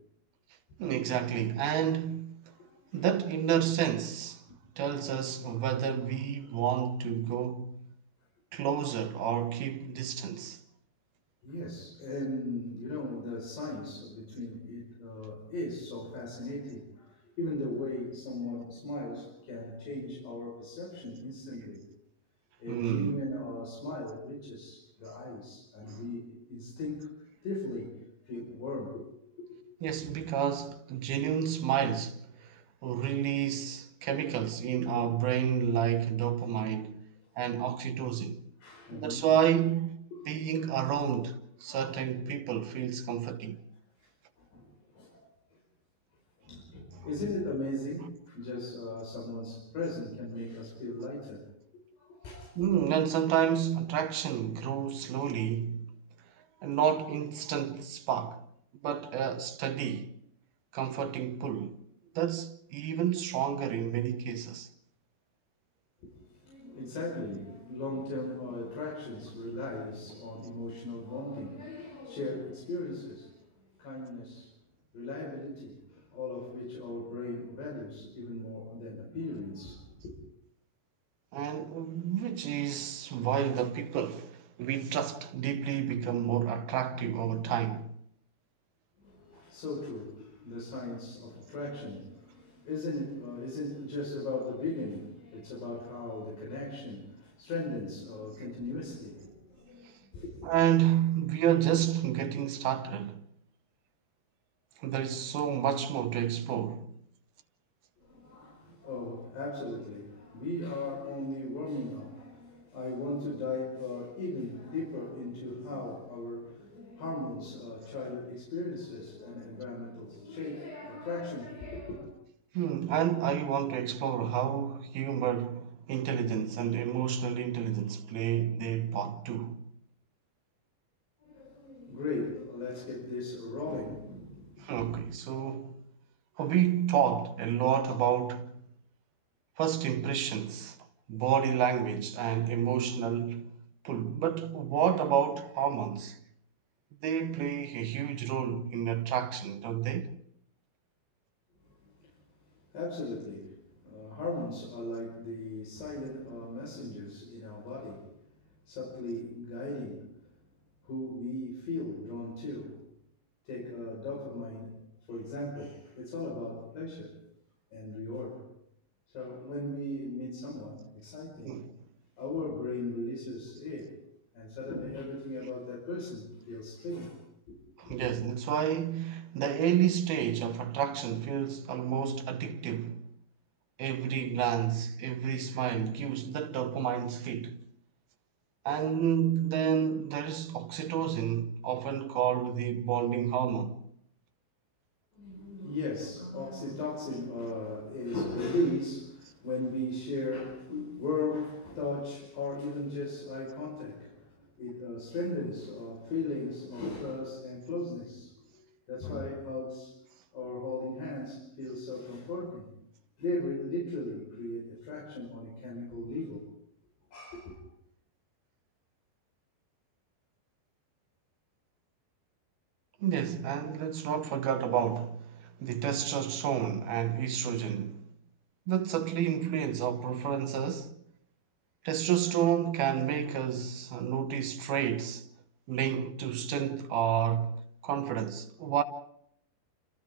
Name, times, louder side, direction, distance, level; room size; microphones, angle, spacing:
voice 1, 0.8-2.5 2.9-4.4 4.8-7.8 8.5-10.6 22.7-23.2 29.8-37.0 37.4-38.4 38.9-40.0 40.3-43.6 52.6-55.9 56.6-58.4 58.8-60.1 60.7-61.8 62.2-64.7 81.3-87.9 100.4-103.2 104.8-106.9 122.5-129.6 134.6-135.8 136.4-138.6 139.6-140.8 141.1-143.6 143.8-146.2 147.0-150.1 171.4-171.7 177.8-183.1 183.8-187.6 188.7-193.8 223.0-228.0 228.7-231.0 231.8-235.3 235.7-237.6 237.8-238.8, right 9 dB, 70° right, 2.8 m, -30 dB
voice 2, 2.6-3.1 6.4-6.5 11.4-21.8 22.6-27.1 27.4-27.9 28.3-29.1 29.4-29.6 38.6-39.3 40.1-40.3 41.7-42.0 44.4-45.2 46.4-51.5 52.0-52.7 66.0-73.5 73.8-74.5 74.9-80.2 89.0-100.6 108.0-122.1 131.2-134.8 152.7-153.6 153.8-158.1 158.7-160.1 160.8-162.8 163.5-164.8 165.1-167.2 167.7-168.4 169.1-171.6 172.2-174.0 174.3-177.2 177.5-178.1 195.1-210.0 210.3-212.7 213.2-216.5 217.1-217.6, left 2 dB, 80° left, 7.4 m, -38 dB
29.5 x 28.5 x 3.7 m
omnidirectional pair, 4.7 m